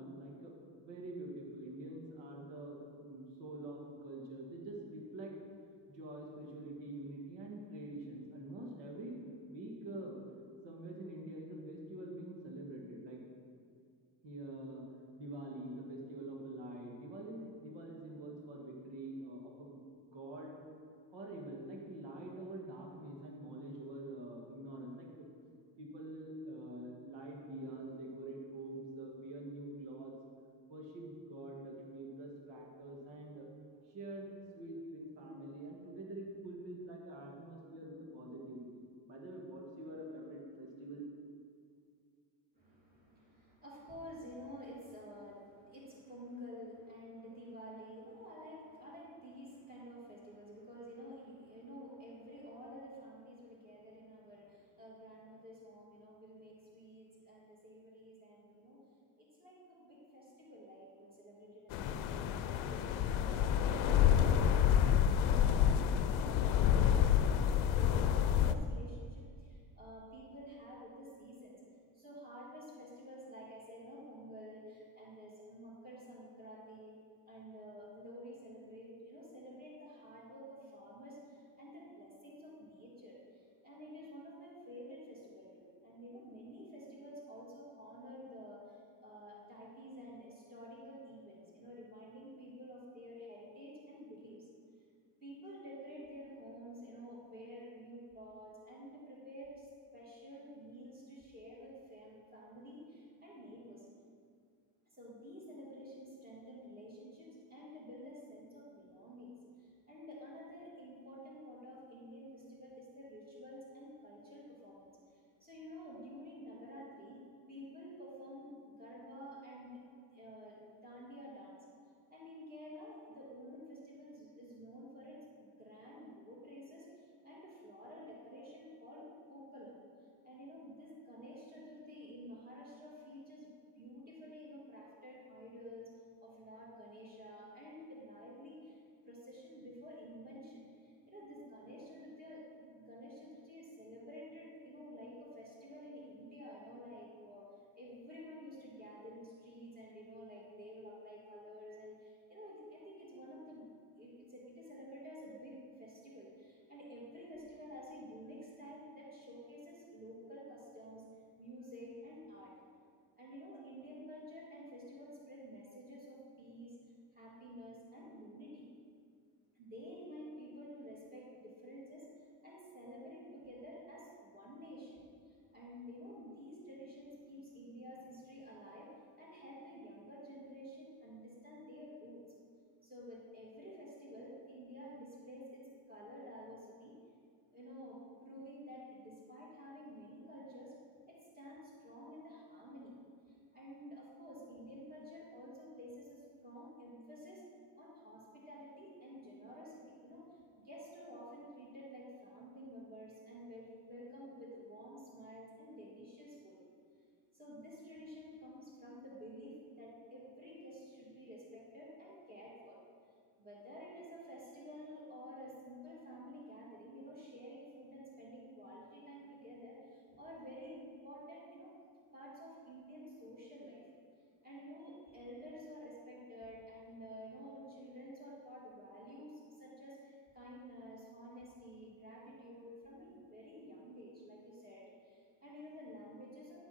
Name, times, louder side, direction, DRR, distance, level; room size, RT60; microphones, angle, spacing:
voice 1, 0.0-5.3 5.9-10.2 10.6-13.2 14.2-14.8 15.2-20.6 21.1-25.3 25.8-30.1 30.7-33.5 33.9-41.1, right 1 dB, 65° right, -1 dB, 2.0 m, -46 dB
voice 2, 42.5-58.8 59.2-71.6 71.9-76.9 77.3-94.5 95.2-99.7 99.9-103.9 104.9-109.3 109.6-119.8 120.1-121.6 122.1-129.8 130.2-135.9 136.2-138.8 139.0-147.5 147.8-153.7 153.9-161.0 161.4-162.5 163.2-166.7 167.1-168.6 169.5-172.1 172.4-178.9 179.2-182.2 182.8-185.6 185.9-186.9 187.5-190.7 191.1-192.9 193.5-197.4 197.7-200.2 200.6-206.6 207.3-212.8 213.4-221.7 222.1-223.8 224.4-236.6, equal, 20° right, -6 dB, 2.8 m, -51 dB
sound 1, 61.7-68.5, left 9 dB, 90° left, 0.7 m, -28 dB
10.5 x 8.3 x 4.3 m, 2.2 s
cardioid pair, 160°, 46 cm